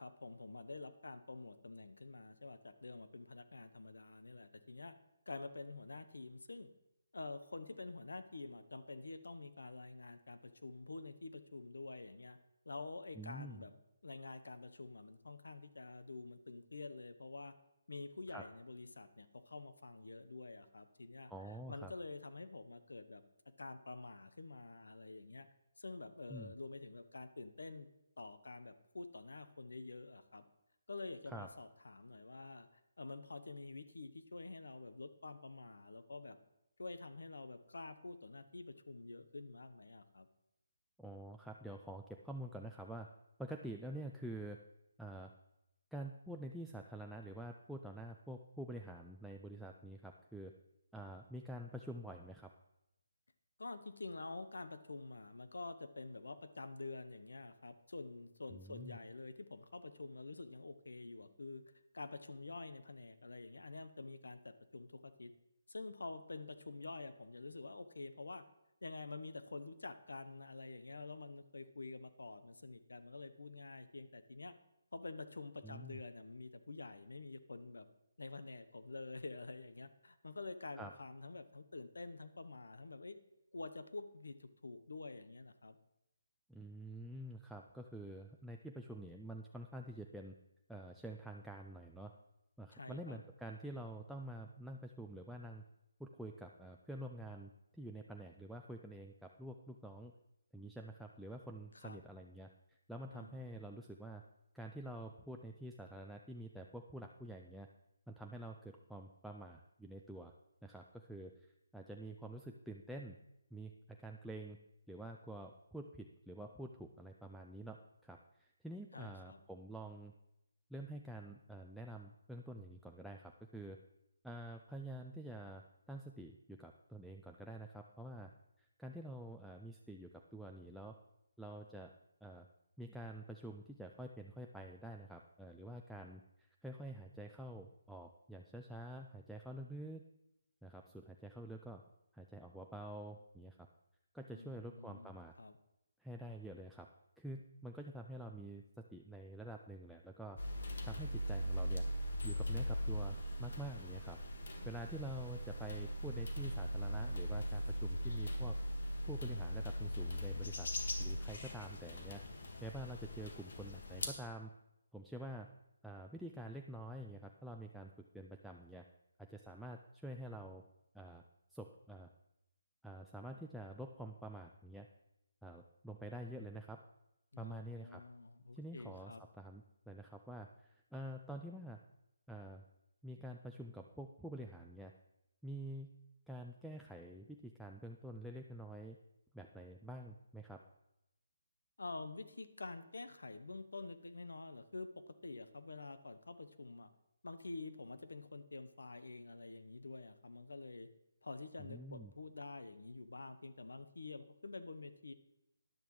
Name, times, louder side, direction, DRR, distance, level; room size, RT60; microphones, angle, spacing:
voice 1, 0.0-5.0 5.3-6.7 7.1-12.4 12.7-13.7 14.0-17.5 17.9-21.3 21.7-23.2 23.6-25.5 25.8-27.9 28.2-30.4 30.9-32.7 33.0-36.4 36.8-40.3 53.6-61.6 61.9-65.3 65.7-68.4 68.8-74.5 74.9-77.9 78.2-83.2 83.5-85.8 92.7-93.2 101.7-102.0 103.1-103.4 118.9-119.4 144.3-145.6 177.3-179.2 191.8-196.9 197.2-200.9 201.2-205.1, left 3 dB, 90° left, 11 dB, 0.9 m, -48 dB
voice 2, 13.1-13.6 18.3-18.4 21.3-21.9 26.3-26.5 31.3-31.5 41.0-43.1 43.4-44.6 45.0-45.3 45.9-50.5 50.9-52.5 58.5-59.0 75.6-76.0 80.8-80.9 86.5-90.3 90.7-92.1 92.6-95.6 96.0-100.1 100.5-104.2 104.5-107.7 108.1-110.3 110.6-113.2 113.5-114.6 114.9-117.8 118.0-120.1 120.7-123.8 124.2-128.3 128.6-130.9 131.4-131.9 132.2-132.5 132.8-140.0 140.6-141.8 142.1-143.6 144.1-145.3 146.0-146.9 147.2-150.4 150.8-151.8 152.2-158.6 159.0-160.7 161.0-162.2 162.6-164.5 164.9-165.5 165.8-168.8 169.2-170.6 170.9-171.2 171.5-172.1 172.8-174.9 175.4-176.8 177.4-178.0 178.5-181.8 182.3-182.6 183.0-184.9 185.4-185.9 186.3-189.0 189.3-190.6 201.6-202.1, right 1 dB, ahead, 1 dB, 0.3 m, -48 dB
sound 1, 150.4-164.1, equal, 65° left, 1.7 m, -39 dB
13.0 x 10.5 x 3.1 m, 0.87 s
hypercardioid pair, 165°, 0 cm